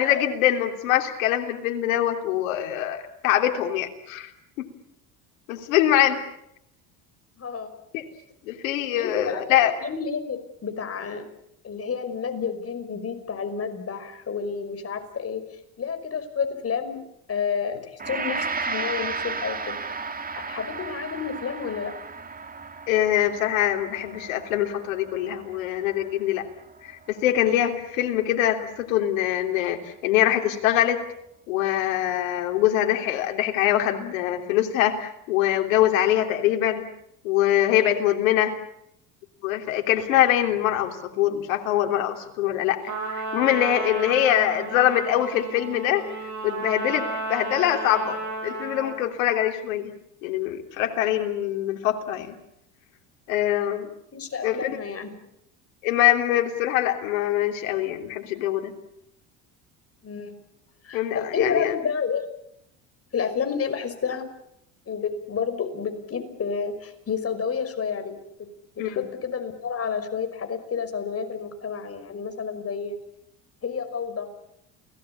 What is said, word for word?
جدا ما تسمعش الكلام في الفيلم دوت وتعبتهم يعني. بس فيلم عام اه في لا الافلام اللي هي بتاع اللي هي النادية الجندي دي بتاع المذبح والمش عارفه ايه، ليها كده شويه افلام آه تحسهم نفس الكلام ونفس الحاجه كده. حبيتي معاهم من الافلام ولا لا؟ آه، بصراحة ما بحبش أفلام الفترة دي كلها ونادية الجندي لأ. بس هي كان ليها فيلم كده قصته إن إن إن هي راحت اشتغلت و- وجوزها ضحك ضحك عليها واخد فلوسها واتجوز عليها تقريبا، وهي بقت مدمنة. وف- كان اسمها باين المرأة والسطور، مش عارفة هو المرأة والسطور ولا لأ. المهم إن هي إن هي اتظلمت قوي في الفيلم ده واتبهدلت بهدلة صعبة. الفيلم ده ممكن اتفرج عليه شوية، يعني اتفرجت عليه من من فترة يعني. آه، مش في افلامها فيلم يعني. ما ما- بصراحة لا، ما ماليش قوي يعني، ما بحبش الجو ده مم. طب انت يعني. رايك بقى ايه في الافلام اللي هي بحسها بت برضه بتجيب آه، هي سوداويه شويه يعني، بت- مم. بتحط كده النور على شويه حاجات كده سوداويه في المجتمع، يعني مثلا زي هي فوضى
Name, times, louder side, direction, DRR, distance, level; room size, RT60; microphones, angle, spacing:
voice 1, 0.0-4.3 4.6-4.7 5.5-6.2 7.9-8.0 8.4-9.7 22.9-26.4 26.8-31.0 31.5-36.8 37.2-38.5 39.4-49.9 50.2-52.3 53.3-53.9 54.4-54.8 55.8-58.7 60.9-61.8 68.8-69.0, left 12 dB, 85° left, 4 dB, 3.4 m, -23 dB
voice 2, 7.4-7.7 8.9-9.4 9.8-11.3 11.6-15.4 15.8-17.0 17.3-19.8 20.3-21.9 44.3-44.5 54.1-55.2 60.0-60.4 60.8-62.3 63.1-64.2 64.9-68.2 68.8-73.0 73.6-74.3, left 6 dB, 35° left, 7 dB, 5.7 m, -30 dB
Gong, 18.0-27.2, right 4 dB, 20° right, 2.2 m, -34 dB
Trumpet, 42.9-49.1, right 2 dB, 45° right, 7.0 m, -33 dB
29.0 x 19.0 x 8.6 m, 0.78 s
supercardioid pair, 85°, 40 cm